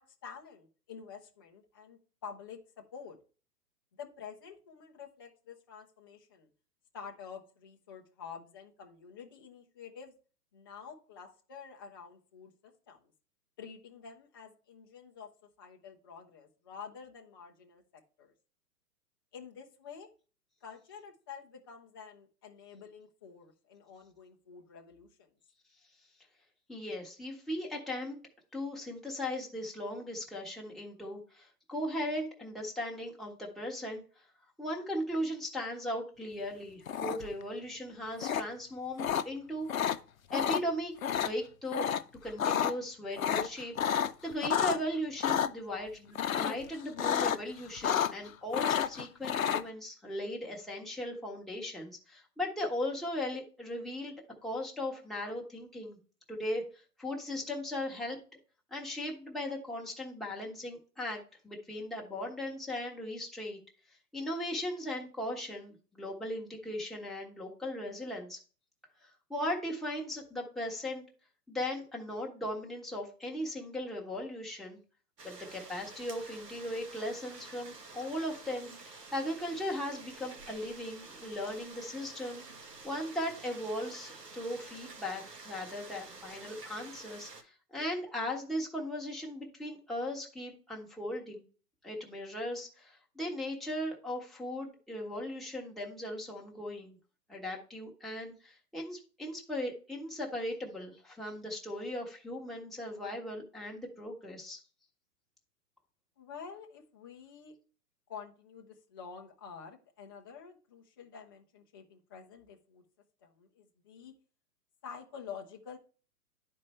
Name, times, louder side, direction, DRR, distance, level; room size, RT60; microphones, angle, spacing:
voice 1, 0.0-3.2 4.0-6.5 6.9-10.1 10.5-13.1 13.6-18.3 19.3-20.1 20.6-25.3 106.2-107.5 108.1-112.8 113.2-114.1 114.8-115.8, left 6 dB, 15° left, 0 dB, 0.4 m, -49 dB
voice 2, 26.7-28.2 28.5-34.0 34.6-39.8 40.3-41.9 42.2-43.7 44.2-54.2 54.4-56.0 56.3-58.2 58.7-63.6 64.1-68.4 69.0-71.0 71.5-74.8 75.2-82.4 82.8-91.5 91.8-97.0 97.3-104.6, left 1 dB, ahead, -3 dB, 1.0 m, -38 dB
sound 1, 36.9-37.4 38.2-38.4 39.0-39.2 39.7-40.0 40.3-40.6 41.0-41.3 41.7-42.0 42.3-42.7 43.2-44.8 45.2-45.5 46.1-46.6 47.0-47.4 47.7-48.3 48.5-49.6, left 9 dB, 60° left, 0.7 m, -30 dB
sound 2, 75.2-87.4, right 3 dB, 80° right, 1.6 m, -49 dB
11.5 x 4.4 x 3.1 m, 0.38 s
figure-of-eight pair, 120°, 47 cm